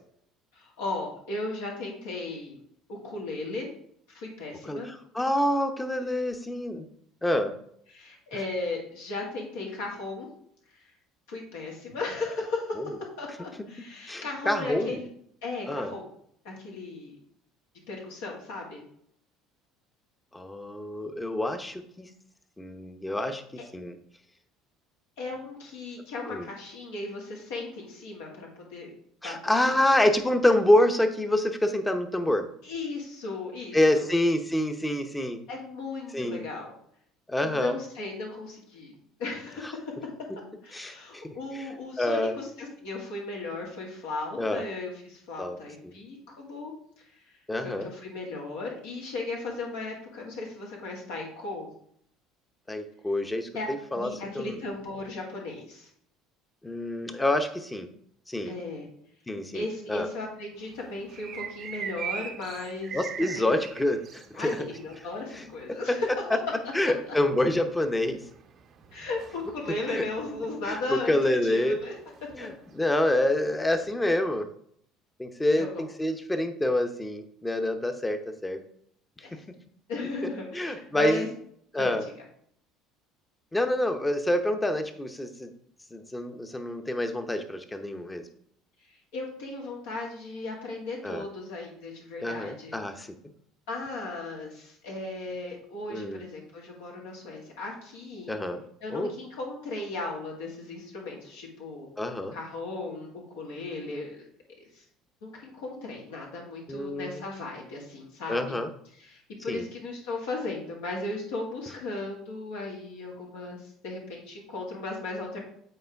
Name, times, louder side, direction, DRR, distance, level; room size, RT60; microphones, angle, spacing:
voice 1, 0.5-2.6 2.9-3.7 4.1-4.9 7.9-10.3 10.7-10.9 11.3-12.8 13.2-15.1 15.4-16.1 16.4-17.1 17.9-18.8 25.2-28.9 29.2-29.4 29.6-29.8 32.6-34.1 35.5-36.7 37.4-39.8 40.6-51.7 53.5-53.7 53.9-55.9 58.5-58.9 59.5-63.6 64.4-66.5 68.9-72.0 72.4-72.5 75.5-75.8 79.2-79.4 79.9-81.3 81.8-82.0 88.9-92.8 93.7-98.3 98.8-101.9 102.3-103.1 103.4-104.2 104.6-104.8 105.2-108.6 109.0-115.4, left 3 dB, 70° left, -2 dB, 1.9 m, -36 dB
voice 2, 4.6-6.8 7.2-7.5 12.8-12.9 14.1-15.0 15.7-15.9 20.3-22.1 22.6-23.4 23.7-24.0 26.3-26.5 29.2-32.4 33.7-35.4 36.1-36.4 37.3-37.8 40.7-41.7 42.0-42.3 44.4-44.6 45.4-45.6 47.5-47.9 52.7-54.6 56.6-57.9 58.3-58.5 59.3-60.1 62.9-64.7 65.4-65.5 65.9-66.0 66.7-68.2 69.9-70.0 70.7-71.8 72.3-74.5 75.2-78.6 79.2-79.3 80.5-81.3 81.7-82.0 83.5-85.5 85.9-88.2 91.0-91.2 92.2-93.1 95.9-96.2 98.3-98.6 98.9-99.1 102.0-102.3 106.7-107.2 108.3-108.7 109.5-109.7, left 1 dB, 10° left, 7 dB, 0.9 m, -27 dB
sound 1, 60.6-73.9, right 8 dB, 45° right, 0.7 m, -43 dB
7.8 x 4.4 x 3.5 m, 0.67 s
hypercardioid pair, 65°, 0 cm